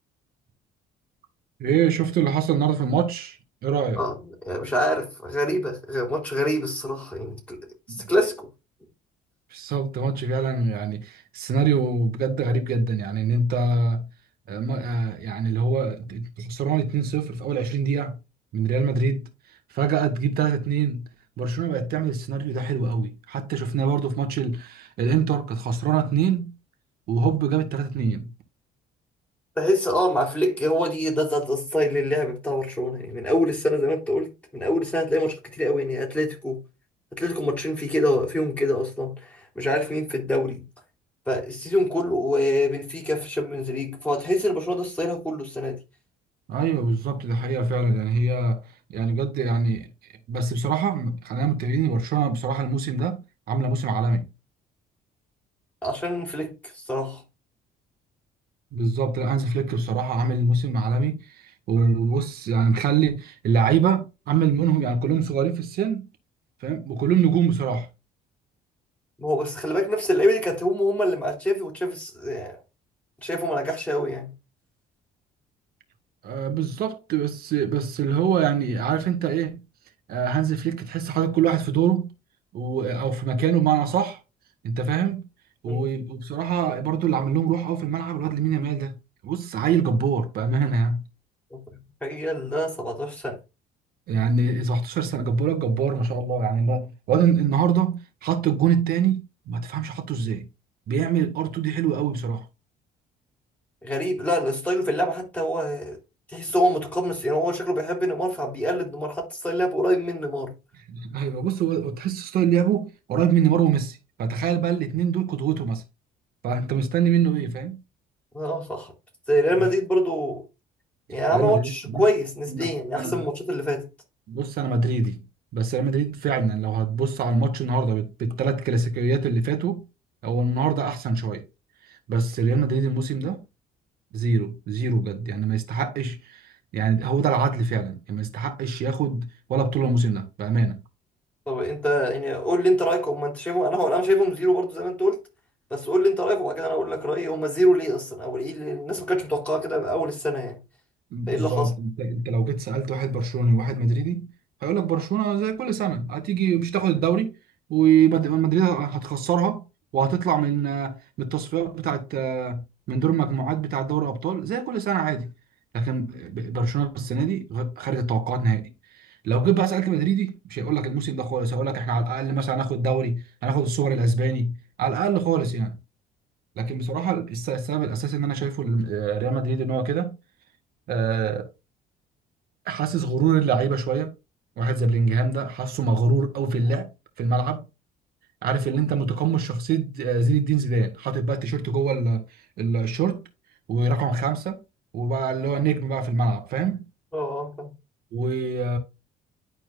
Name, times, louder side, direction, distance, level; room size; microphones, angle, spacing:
voice 1, 1.6-3.4 3.6-4.0 7.9-8.1 9.5-14.1 14.5-18.2 18.5-19.3 19.7-21.0 21.4-26.5 27.1-28.3 46.5-48.6 48.9-49.9 50.3-54.3 58.7-61.2 61.7-66.1 66.6-67.9 76.2-79.6 80.1-82.1 82.5-84.2 84.6-85.3 85.6-89.0 89.2-91.0 94.1-100.5 100.9-102.4 110.9-115.8 116.4-117.8 119.6-119.7 121.3-122.1 122.5-122.7 123.0-123.2 124.3-125.2 125.5-129.9 130.2-131.4 132.1-133.4 134.1-136.4 136.7-140.8 151.1-154.3 154.6-157.4 157.7-159.6 159.9-162.6 162.9-165.3 165.7-168.7 169.2-175.8 176.6-180.2 180.9-181.5 182.7-184.1 184.6-186.9 187.2-187.6 188.4-192.2 192.6-193.3 193.7-194.6 194.9-196.9 198.1-198.8, right 6 dB, 65° right, 1.8 m, -24 dB
voice 2, 4.4-8.5 29.6-36.6 37.2-40.7 41.3-45.8 55.8-57.2 69.2-72.6 73.2-74.3 85.7-85.9 91.5-91.6 92.0-93.4 103.8-106.0 106.3-110.5 118.3-118.9 119.3-120.4 121.1-123.9 141.5-145.2 145.7-150.6 151.3-151.7 197.1-197.7, equal, 10° left, 3.5 m, -25 dB
11.0 x 4.5 x 2.5 m
cardioid pair, 110°, 17 cm